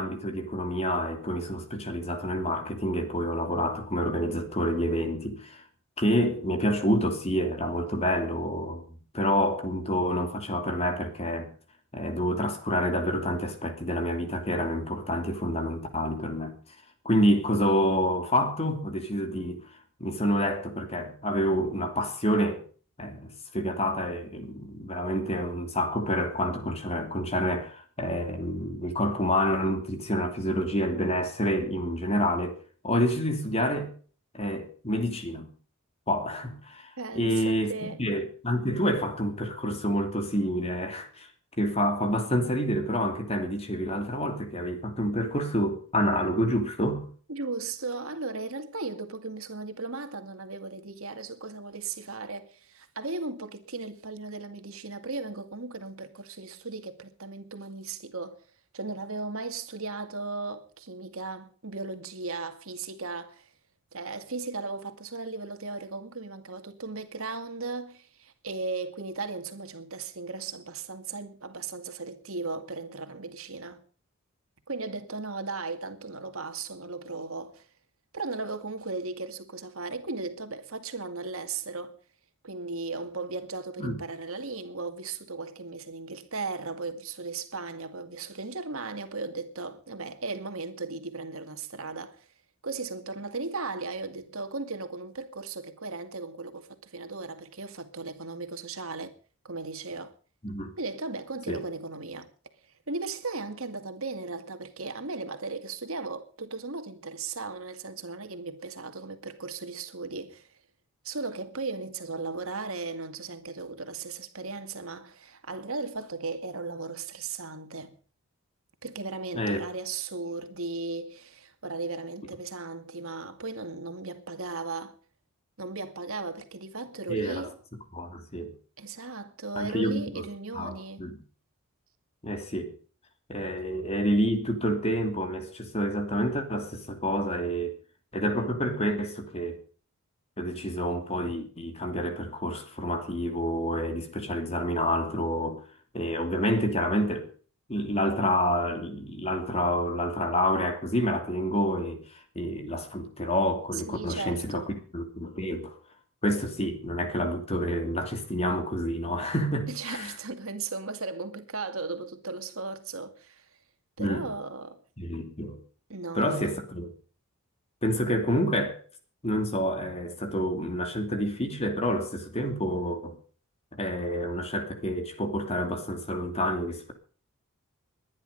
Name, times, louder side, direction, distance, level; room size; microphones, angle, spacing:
voice 1, 0.0-5.6 6.0-11.5 11.9-16.5 17.0-22.6 23.0-33.9 34.3-35.5 36.1-41.3 41.6-47.1 83.8-83.9 100.4-100.7 101.5-101.6 119.3-119.6 127.1-127.4 127.9-128.5 129.6-130.3 130.5-131.2 132.2-132.7 133.3-137.8 138.1-139.6 140.4-145.6 145.9-147.3 147.7-155.8 156.2-160.1 164.0-164.3 165.0-165.6 166.1-166.9 167.8-168.8 169.2-173.2 173.7-176.9, equal, 25° left, 2.8 m, -28 dB
voice 2, 37.0-38.0 47.3-58.4 58.7-63.5 63.9-73.8 74.7-77.7 78.1-81.9 82.4-92.3 92.6-99.1 99.4-100.1 100.8-102.3 102.9-110.5 111.0-118.0 118.8-125.0 125.6-127.5 128.8-131.1 153.7-154.6 159.7-163.5 164.0-164.8 165.9-166.6, right 3 dB, 65° right, 2.2 m, -36 dB
21.0 x 11.0 x 5.3 m
head